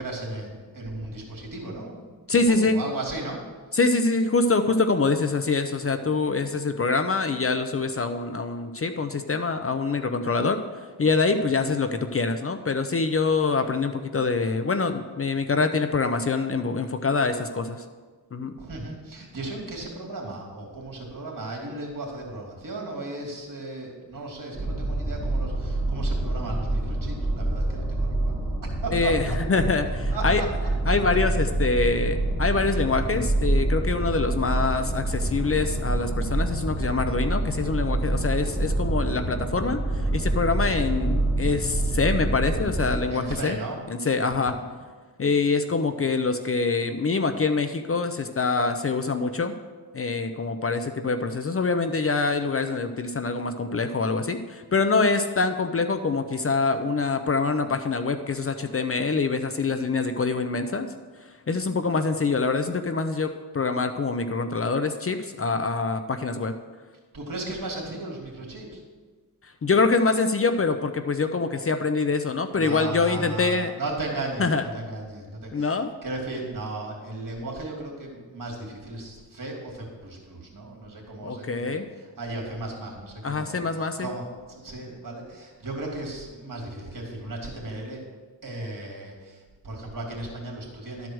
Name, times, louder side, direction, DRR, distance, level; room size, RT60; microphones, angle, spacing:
voice 1, 0.0-3.4 18.6-29.2 30.1-30.5 43.1-43.9 44.3-44.7 67.1-68.8 72.5-88.1 88.4-91.1, right 2 dB, 55° right, -1 dB, 2.7 m, -36 dB
voice 2, 2.3-2.8 3.7-10.6 11.0-17.8 18.3-18.5 28.9-29.9 30.2-30.4 30.9-43.6 43.9-44.5 45.2-49.5 49.9-60.9 61.5-63.3 63.5-66.5 69.4-73.7 74.4-74.6 75.5-75.9 81.2-81.9 83.2-84.1, left 4 dB, 35° left, 8 dB, 0.6 m, -25 dB
sound 1, 24.5-43.0, right 2 dB, 5° left, 2.3 m, -26 dB
12.0 x 4.7 x 6.2 m, 1.4 s
cardioid pair, 75°, 39 cm